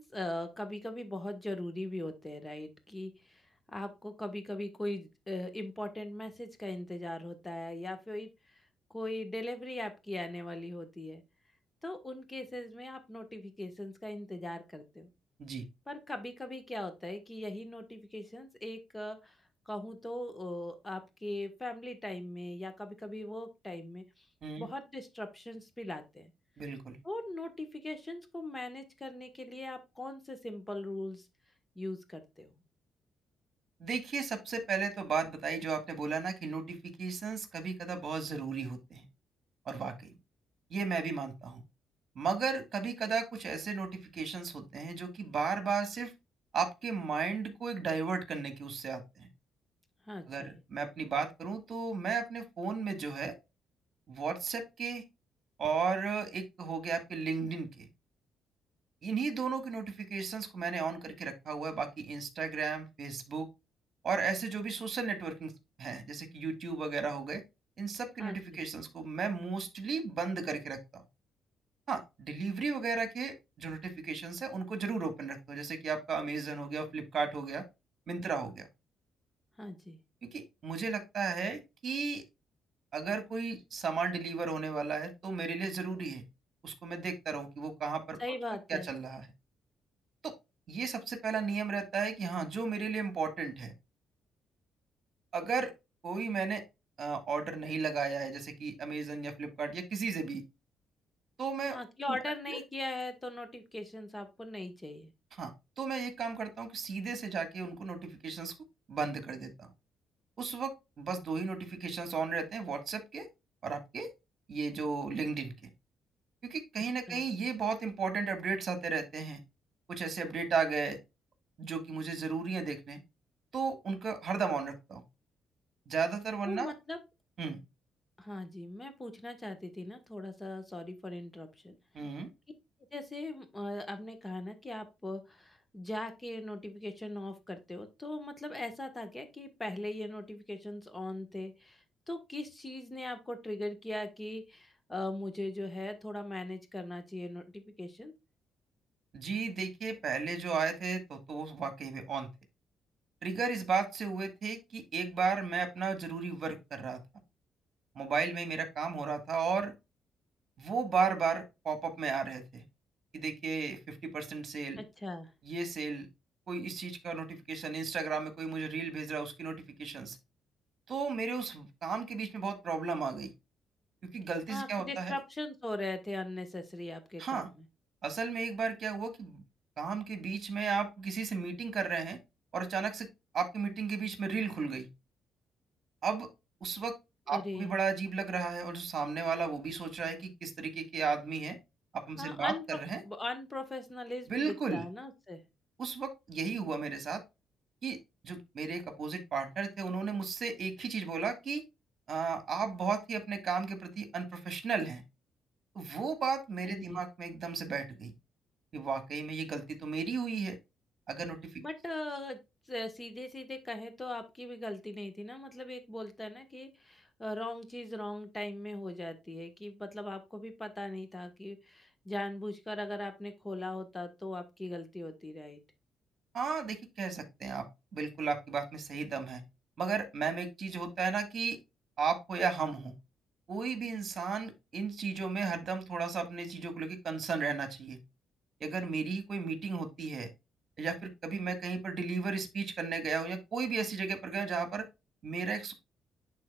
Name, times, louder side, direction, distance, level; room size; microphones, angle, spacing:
voice 1, 0.0-3.4 3.7-8.6 8.9-11.2 11.8-15.1 15.9-19.4 19.7-24.3 24.6-26.3 27.0-31.3 31.7-32.5 50.1-50.6 68.2-68.7 79.6-80.0 88.2-88.9 101.7-105.1 116.8-117.2 126.4-127.0 128.2-131.8 132.9-148.1 164.8-165.3 174.5-177.7 187.3-187.7 192.2-195.4 206.7-207.0 211.6-212.4 212.7-225.6, left 1 dB, 20° left, 1.4 m, -40 dB
voice 2, 26.6-27.0 33.8-39.0 39.6-40.1 40.7-41.6 42.1-46.1 46.5-49.3 50.3-53.3 54.1-55.0 55.6-57.9 59.0-63.5 64.0-65.5 65.8-67.4 67.8-71.0 71.9-77.6 78.1-78.7 80.2-82.2 82.9-86.2 86.6-88.2 88.7-89.3 90.2-90.3 90.7-93.7 95.3-95.7 96.0-96.6 97.0-100.4 101.4-101.8 102.1-102.2 102.5-102.6 105.4-108.5 108.9-109.7 110.4-113.3 113.6-114.1 114.5-115.5 116.4-119.4 119.9-121.0 121.6-123.0 123.5-125.0 125.9-126.7 127.4-127.6 131.9-132.3 149.1-152.3 153.2-157.0 157.9-159.7 160.6-162.6 163.1-164.8 165.4-166.1 166.5-170.2 170.9-173.3 174.1-175.1 177.2-177.5 178.0-179.4 179.8-182.2 182.5-183.1 183.3-184.9 186.0-186.3 186.6-186.9 187.3-191.6 191.9-193.0 194.3-194.8 195.8-197.2 197.8-198.0 198.2-201.6 202.1-205.0 205.7-208.1 208.7-210.6 211.1-211.6 226.3-227.6 227.9-229.4 229.8-231.6 232.0-232.9 233.5-238.0 238.6-240.3 240.8-244.8 245.2-245.7, right 5 dB, 50° right, 1.7 m, -34 dB
11.0 x 3.8 x 2.3 m
cardioid pair, 90°, 0 cm